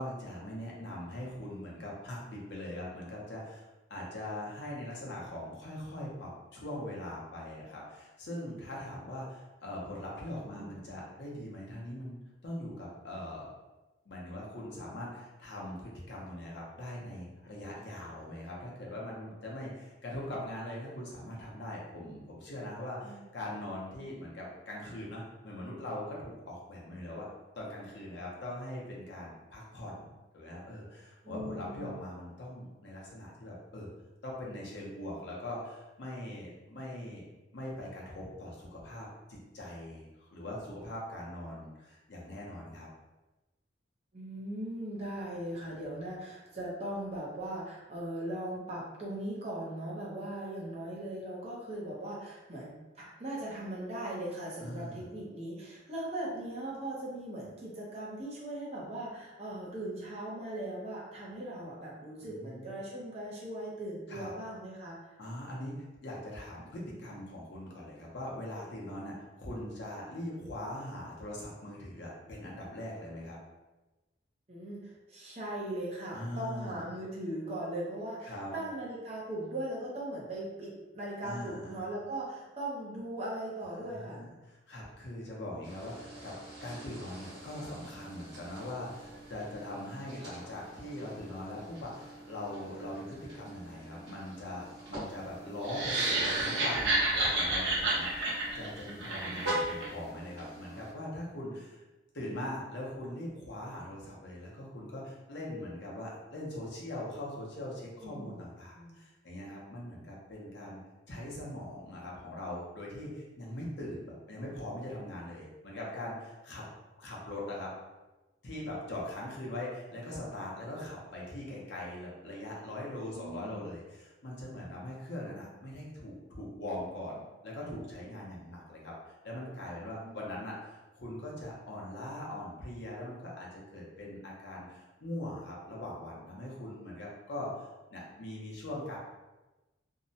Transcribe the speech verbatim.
ก็จะไม่แนะนำให้คุณเหมือนกับพากดินไปเลยครับเหมือนกับจะอาจจะให้ในลักษณะของค่อยๆปรับช่วงเวลาไปอะครับซึ่งถ้าถามว่าเอ่อผลลัพธ์ที่ออกมามันจะได้ดีไหมทางนี้มันต้องอยู่กับเอ่อหมายถึงว่าคุณสามารถทำพฤติกรรมตรงเนี้ยครับได้ในระยะยาวไหมครับถ้าเกิดว่ามันจะไม่กระทบกับงานเลยถ้าคุณสามารถทำได้ผมผมเชื่อนะว่าการนอนที่เหมือนกับกลางคืนเนาะเหมือนมนุษย์เราก็ถูกออกแบบมาอยู่แล้วว่าตอนกลางคืนนะครับต้องให้เป็นการพักผ่อนถูกไหมครับเออ ผมว่าผลลัพธ์ที่ออกมามันต้องในลักษณะที่แบบเออต้องเป็นในเชิงบวกแล้วก็ไม่ไม่ไม่ไปกระทบต่อสุขภาพจิตใจหรือว่าสุขภาพการนอนอย่างแน่นอนครับอืมได้เลยค่ะเดี๋ยวน่าจะต้องแบบว่าเอ่อลองปรับตรงนี้ก่อนเนาะแบบว่าอย่างน้อยเลยเราก็เคยแบบว่าเหมือนทน่าจะทำมันได้เลยค่ะสำหรับเทคนิคนี้แล้วแบบเนี้ยพอจะมีเหมือนกิจกรรมที่ช่วยให้แบบว่าเอ่อตื่นเช้ามาแล้วอะทำให้เราอะแบบรู้สึกเหมือนกอืมระชุ่มกระชวยตื่นตัวครับ บ้างไหมคะอาอันนี้อยากจะถามพฤติกรรมของคุณก่อนเลยครับว่าเวลาตื่นนอนน่ะคุณจะรีบคว้าหาโทรศัพท์มือถืออะเป็นอันดับแรกเลยไหมครับอืมใช่เลยค่ะอต้องหาามือถือก่อนเลยเพราะว่าครับตั้งนาฬิกาปลุกด้วยแล้วก็ต้องเหมือนไปปิดนาฬิกาอาปลุกเนาะแล้วก็ต้องดูอะไรต่อๆด้วยค่ะ อาครับคือจะบอกอย่างงี้นะว่ากับการตื่นนอนเนี่ยก็สำคัญเหมือนกันนะว่าจะจะทำให้หลังจากที่เราตื่นนอนแล้วปุ๊บอะเราเรามีพฤติกรรมยังไงครับมันจะมันจะแบบล้อไปกับทุกวันของเราอย่างงี้จะจะมีพลังงานเพียงพอไหมเนี่ยครับเหมือนกับว่าถ้าคุณตื่นมาแล้วคุณรีบคว้าหาโทรศัพท์เลยแล้วก็คุณก็เล่นเหมือนกับว่าเล่น โซเชียล เข้า โซเชียล เช็กอืมข้อมูลต่างอืมๆอย่างเงี้ยครับมันเหมือนกับเป็นการใช้สมองอะครับของเราโดยที่ยังไม่ตื่นแบบยังไม่พร้อมที่จะทำงานเลยเหมือนกับการขับขับรถอะครับที่แบบจอดค้างคืนไว้แล้วก็สตาร์ตแล้วก็ขับไปที่ไกลๆแบบระยะร้อยโลอืสองร้อยโลเลย มมันจะเหมือนทำให้เครื่องนั้นน่ะไม่ได้ถูกถูกวอร์มก่อนแล้วก็ถูกใช้งานอย่างหนักเลยครับแล้วมันกลายเป็นว่าอืมวันนั้นน่ะคุณก็จะอ่อนล้าอ่อนเพลียแล้วมันก็อาจจะเกิดเป็นอาการง่วงอะครับระหว่างวันทำให้คุณเหมือนกับก็เนี่ยมีมีช่วงกะ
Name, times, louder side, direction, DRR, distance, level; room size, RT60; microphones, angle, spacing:
voice 1, 0.0-13.5 14.1-27.3 27.6-30.1 30.3-33.9 34.2-37.2 37.5-42.9 54.6-55.0 62.2-62.7 64.1-64.3 65.2-65.7 66.0-73.4 76.1-76.8 78.2-78.5 81.2-81.8 83.9-84.3 84.7-86.3 86.6-101.8 102.1-110.8 111.1-116.6 117.0-117.7 118.4-139.0, left 1 dB, 65° left, -3 dB, 0.7 m, -41 dB
voice 2, 10.4-10.9 23.0-23.2 31.2-31.9 44.1-65.2 74.5-84.2 108.0-108.5 108.8-108.9 123.1-123.7 130.0-130.2, right 1 dB, 35° right, -6 dB, 0.6 m, -39 dB
sound 1, 85.6-100.9, right 1 dB, 60° right, 1.1 m, -44 dB
sound 2, 95.6-99.9, right 2 dB, 75° right, 0.6 m, -30 dB
2.7 x 2.1 x 2.6 m, 1.1 s
head